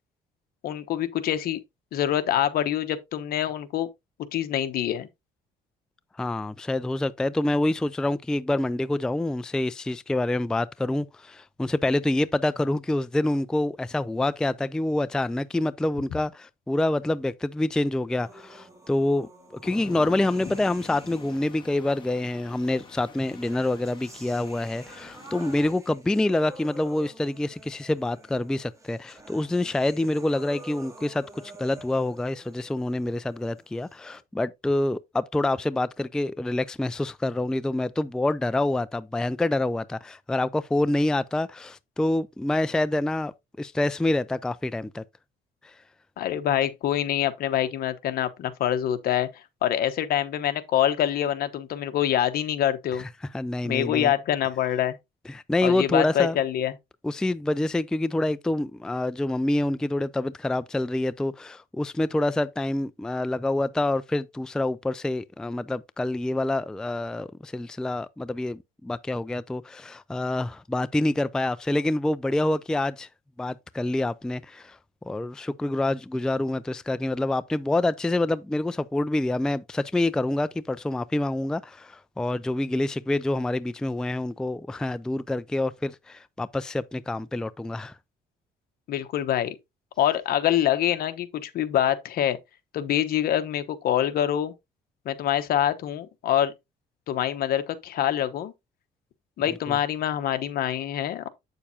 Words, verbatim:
उनको भी कुछ ऐसी ज़रूरत आ पड़ी हो जब तुमने उनको वो चीज़ नहीं दी है। हाँ शायद हो सकता है, तो मैं वही सोच रहा हूँ कि एक बार मंडे को जाऊँ उनसे इस चीज़ के बारे में बात करूँ। उनसे पहले तो ये पता करूँ कि उस दिन उनको ऐसा हुआ क्या था कि वो अचानक ही मतलब उनका पूरा मतलब व्यक्तित्व भी चेंज हो गया। तो क्योंकि नॉर्मली हमने पता है हम साथ में घूमने भी कई बार गए हैं, हमने साथ में डिनर वगैरह भी किया हुआ है। तो मेरे को कभी नहीं लगा कि मतलब वो इस तरीके से किसी से बात कर भी सकते हैं। तो उस दिन शायद ही मेरे को लग रहा है कि उनके साथ कुछ गलत हुआ होगा, इस वजह से उन्होंने मेरे साथ गलत किया। बट अब थोड़ा आपसे बात करके रिलैक्स महसूस कर रहा हूँ, नहीं तो मैं तो बहुत डरा हुआ था, भयंकर डरा हुआ था। अगर आपका फ़ोन नहीं आता तो मैं शायद है ना स्ट्रेस में ही रहता काफ़ी टाइम तक। अरे भाई कोई नहीं, अपने भाई की मदद करना अपना फर्ज होता है। और ऐसे टाइम पे मैंने कॉल कर लिया, वरना तुम तो मेरे को याद ही नहीं करते हो। नहीं मेरे नहीं को नहीं। याद करना पड़ रहा है। नहीं और वो ये थोड़ा बात सा पता चल रही है। उसी वजह से, क्योंकि थोड़ा एक तो आ, जो मम्मी है उनकी थोड़ी तबीयत खराब चल रही है, तो उसमें थोड़ा सा टाइम लगा हुआ था। और फिर दूसरा ऊपर से आ, मतलब कल ये वाला आ, सिलसिला मतलब ये वाकया हो गया, तो आ, बात ही नहीं कर पाया आपसे। लेकिन वो बढ़िया हुआ कि आज बात कर ली आपने। और शुक्रगुजार गुजार हूँ मैं तो इसका कि मतलब आपने बहुत अच्छे से मतलब मेरे को सपोर्ट भी दिया। मैं सच में ये करूँगा कि परसों माफ़ी मांगूंगा, और जो भी गिले शिकवे जो हमारे बीच में हुए हैं उनको दूर करके और फिर वापस से अपने काम पे लौटूंगा। बिल्कुल भाई। और अगर लगे ना कि कुछ भी बात है, तो बेझिझक मेरे को कॉल करो। मैं तुम्हारे साथ हूँ। और तुम्हारी मदर का ख्याल रखो। भाई बिल्कुल। तुम्हारी माँ हमारी माँ हैं।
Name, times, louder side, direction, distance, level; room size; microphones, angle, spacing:
voice 1, 0.6-1.6 1.9-3.9 4.3-5.1 46.2-53.0 53.6-55.0 55.6-56.7 88.9-89.5 90.0-92.4 92.7-94.5 95.0-96.5 97.1-98.5 99.4-101.3, left 11 dB, 65° left, 1.0 m, -25 dB
voice 2, 6.2-19.3 19.6-43.3 43.6-45.0 53.3-54.1 55.3-56.4 57.0-73.1 73.4-74.8 75.0-87.9 99.7-99.8, left 2 dB, 5° left, 0.3 m, -27 dB
sound 1, 18.2-21.7 22.7-34.2, right 2 dB, 20° right, 2.7 m, -48 dB
sound 2, 19.6-25.7, left 5 dB, 30° left, 1.7 m, -46 dB
8.4 x 6.8 x 2.7 m
cardioid pair, 110°, 17 cm